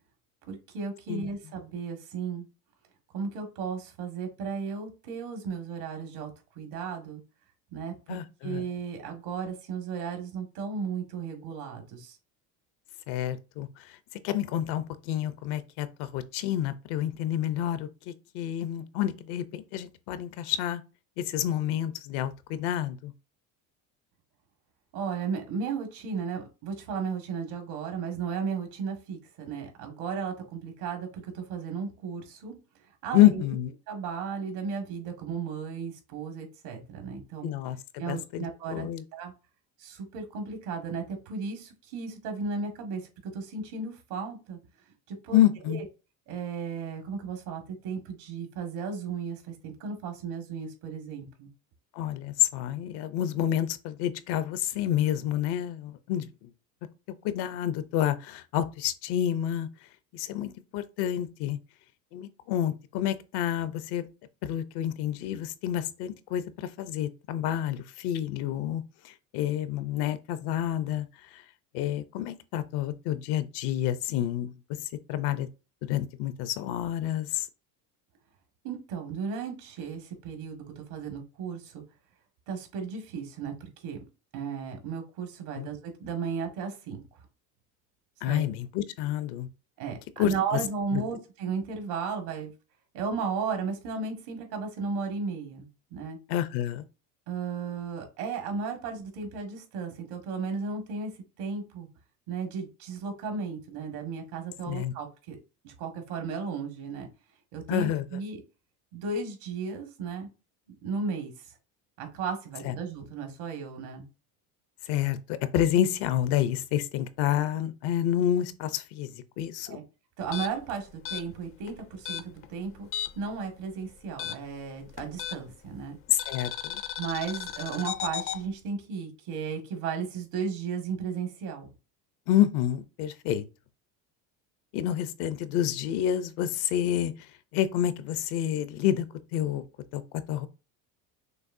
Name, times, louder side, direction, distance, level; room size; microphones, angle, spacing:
voice 1, 0.5-2.5 3.1-6.3 6.5-7.2 7.7-12.2 24.9-32.6 33.0-33.4 33.9-37.5 38.0-39.3 39.8-44.6 45.1-45.8 46.3-51.5 78.6-81.8 82.5-84.0 84.3-87.0 88.3-88.4 89.8-92.5 92.9-96.2 97.3-101.1 101.4-101.9 102.3-105.4 105.6-107.1 107.5-108.4 108.9-110.3 110.8-111.3 112.0-114.0 119.7-119.8 120.2-122.9 123.1-126.0 127.0-131.7, right 5 dB, 75° right, 1.7 m, -35 dB
voice 2, 8.1-8.6 13.1-13.7 14.2-20.8 21.2-23.1 33.1-33.7 37.4-39.0 45.3-45.8 51.9-56.5 57.2-59.7 60.1-61.6 62.1-64.0 64.4-71.1 71.3-71.4 71.7-74.5 75.1-75.5 75.8-77.5 85.6-85.7 88.2-89.5 90.2-90.6 90.9-91.0 96.3-96.8 104.7-104.9 107.7-108.0 112.6-112.7 114.9-119.1 119.4-119.8 126.1-126.8 132.3-133.4 134.7-137.1 137.5-139.0 139.3-139.6 139.9-140.0 140.3-140.5, left 11 dB, 70° left, 0.7 m, -28 dB
sound 1, 120.2-123.3 123.6-125.7 126.2-128.4, left 11 dB, 35° left, 0.4 m, -36 dB
6.3 x 2.6 x 2.6 m
supercardioid pair, 115°, 41 cm